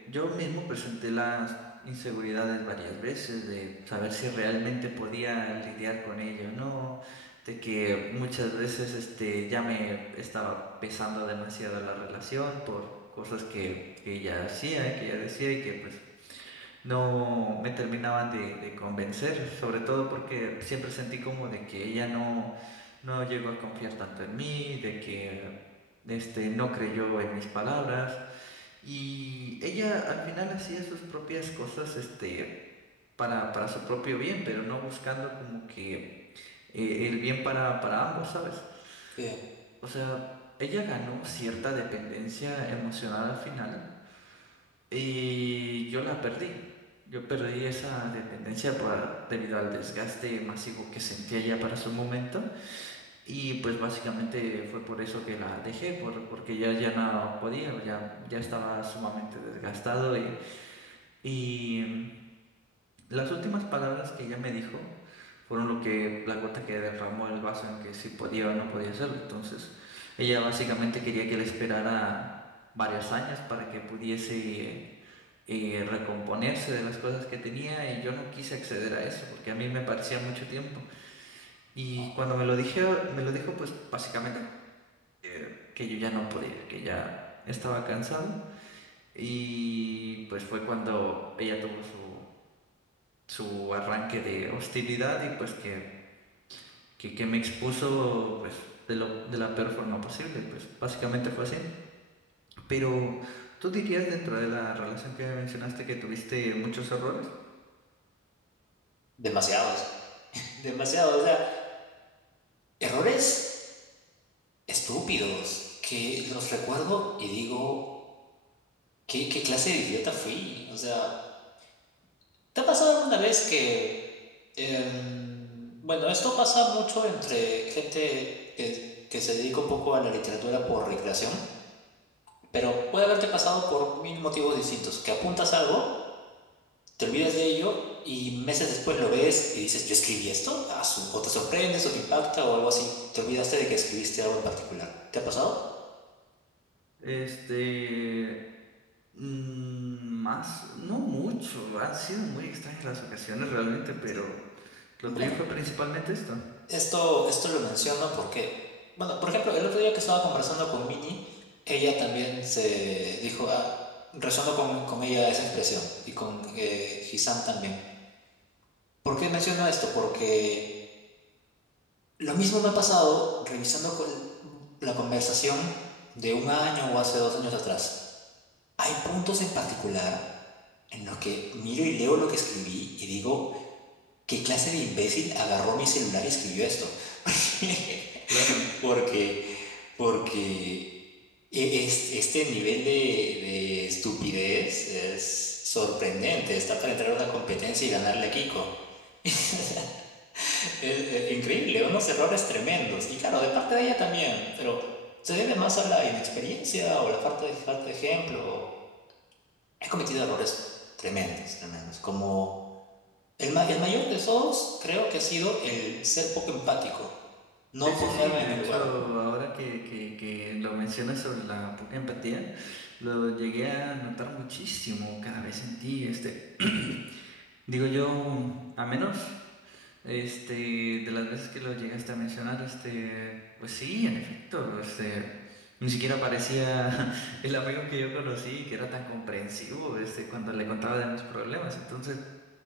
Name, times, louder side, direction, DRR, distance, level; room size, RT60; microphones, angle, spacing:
voice 1, 0.1-10.6 10.8-12.9 13.2-13.8 14.0-25.5 26.0-32.5 33.2-36.0 36.3-39.3 39.8-40.2 40.6-44.5 44.9-46.6 47.1-61.0 61.2-62.1 63.1-72.3 72.7-84.4 85.2-85.5 85.8-87.2 87.4-92.2 93.3-95.8 96.5-101.6 102.7-107.3 147.0-148.4 149.1-156.4 188.3-188.7 217.8-226.3 226.6-229.3 229.6-242.2, right 2 dB, 75° right, 2 dB, 1.2 m, -33 dB
voice 2, 109.2-109.8 110.3-111.6 112.8-113.4 114.7-117.8 119.1-121.1 122.5-123.9 124.6-128.2 128.6-128.8 129.1-131.4 132.5-135.8 137.0-137.8 138.0-145.5 155.1-155.4 156.7-158.5 159.0-161.2 161.7-163.7 164.1-165.9 166.2-167.8 169.0-170.6 172.2-175.7 176.1-177.9 178.8-180.2 180.9-183.6 184.3-188.5 188.8-190.8 191.5-198.7 199.2-199.9 200.3-204.9 205.2-208.6 209.8-210.5 211.0-212.5 213.4-217.1 217.7-218.9, left 1 dB, 40° left, 0 dB, 1.3 m, -28 dB
13.0 x 9.9 x 2.2 m, 1.3 s
head